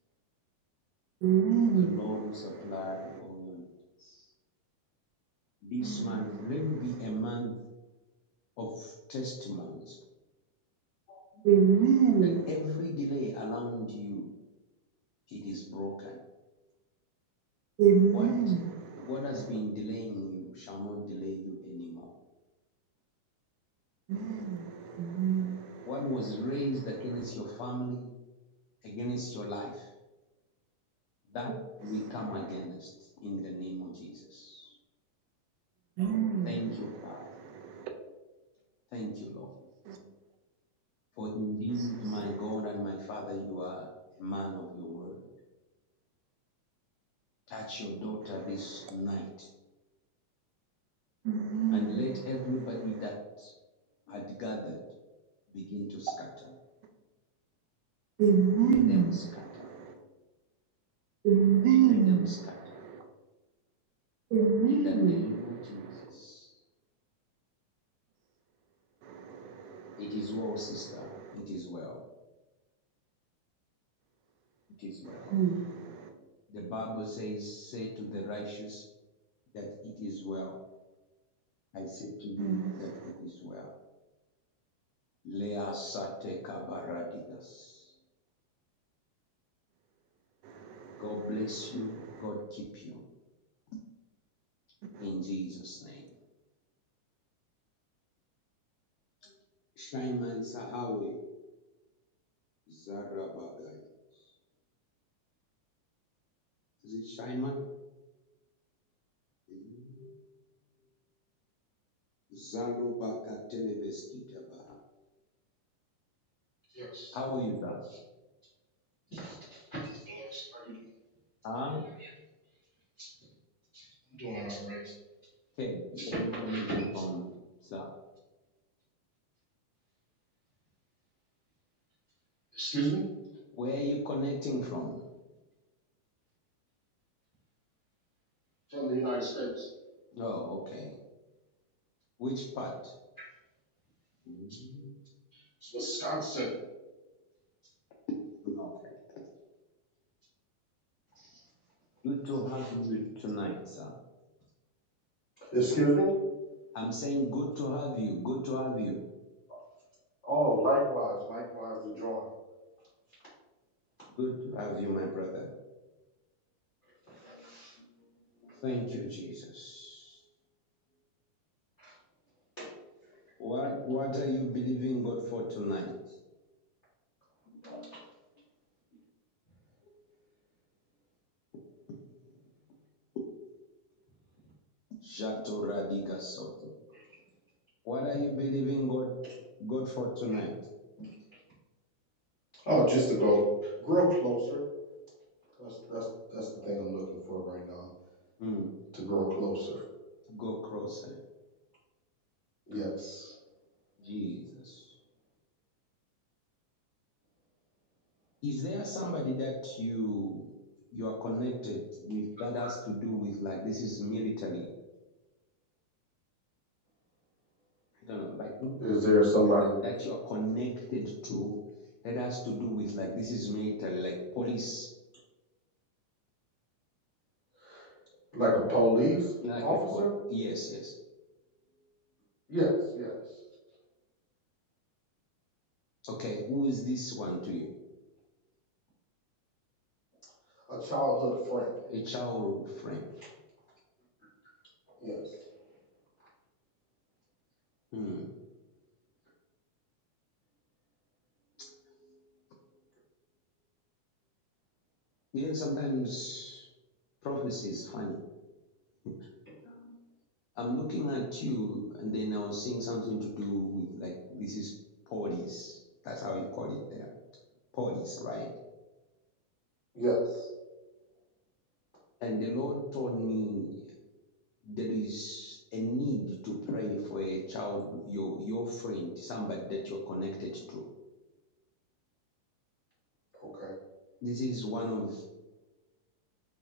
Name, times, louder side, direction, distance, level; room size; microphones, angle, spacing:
voice 1, 1.2-2.0 2.6-2.8 5.8-6.2 11.4-12.4 17.8-19.1 24.1-25.9 36.0-36.6 37.3-37.9 39.9-40.0 41.7-42.3 51.3-52.1 58.2-59.9 61.2-62.3 62.8-63.0 64.3-65.2 65.8-66.1 69.0-70.0 75.1-76.1 82.4-83.1 90.4-91.0 94.9-95.0, right 7 dB, 90° right, 2.2 m, -27 dB
voice 2, 1.7-3.7 4.0-4.2 5.6-7.6 8.6-10.0 11.1-11.2 12.2-14.3 15.3-16.2 18.1-18.3 19.0-22.1 25.9-28.1 28.8-29.9 31.3-31.5 31.8-34.7 36.5-37.3 38.9-39.5 41.2-43.9 44.2-45.2 47.5-49.5 51.7-53.5 54.1-54.8 55.5-56.5 58.6-59.7 61.7-62.8 64.7-66.6 70.0-72.0 74.8-75.2 76.5-78.8 79.5-80.6 81.7-83.7 85.2-87.9 91.0-93.0 93.7-93.8 95.0-96.1 99.8-101.2 102.7-103.8 104.1-104.2 106.8-107.7 109.5-110.1 112.3-114.8 117.1-117.8 121.4-121.8 125.6-127.3 127.6-127.9 133.5-135.0 140.1-141.0 142.2-142.9 144.3-145.0 148.4-148.7 152.0-153.9 156.7-159.0 161.9-162.0 164.1-165.5 167.2-167.5 167.8-167.9 168.4-170.2 173.4-176.1 177.5-177.9 185.0-186.7 187.8-189.1 189.6-190.6 198.4-198.7 200.3-201.2 204.0-205.0 208.4-210.5 210.9-214.7 218.0-218.8 219.8-221.6 222.0-224.9 229.4-230.0 230.3-230.9 236.0-237.7 241.9-243.1 247.9-248.3 252.0-252.1 255.3-256.7 257.2-258.2 259.7-260.0 260.6-264.7 265.1-267.1 267.7-268.5 272.2-274.0 274.6-280.8 284.2-285.2, equal, 75° left, 1.5 m, -36 dB
voice 3, 116.7-117.2 119.1-119.3 119.7-120.8 122.0-122.1 123.0-123.1 123.7-123.8 124.2-124.9 126.0-126.2 126.5-126.6 126.9-127.0 132.5-133.0 138.7-139.7 143.2-143.3 145.6-146.5 151.2-151.4 152.6-152.7 155.5-156.1 159.5-159.6 160.2-162.2 167.1-167.7 171.8-171.9 172.6-172.7 177.6-177.8 186.9-187.0 191.0-191.1 192.7-194.6 195.6-197.0 197.3-197.9 198.9-199.8 202.7-203.3 212.6-212.7 218.8-219.7 227.6-227.9 228.3-229.3 229.6-230.1 232.5-233.1 240.7-241.7 245.0-245.2 269.9-270.5 283.4-283.7, equal, 60° left, 0.7 m, -30 dB
7.1 x 2.8 x 2.7 m
omnidirectional pair, 3.5 m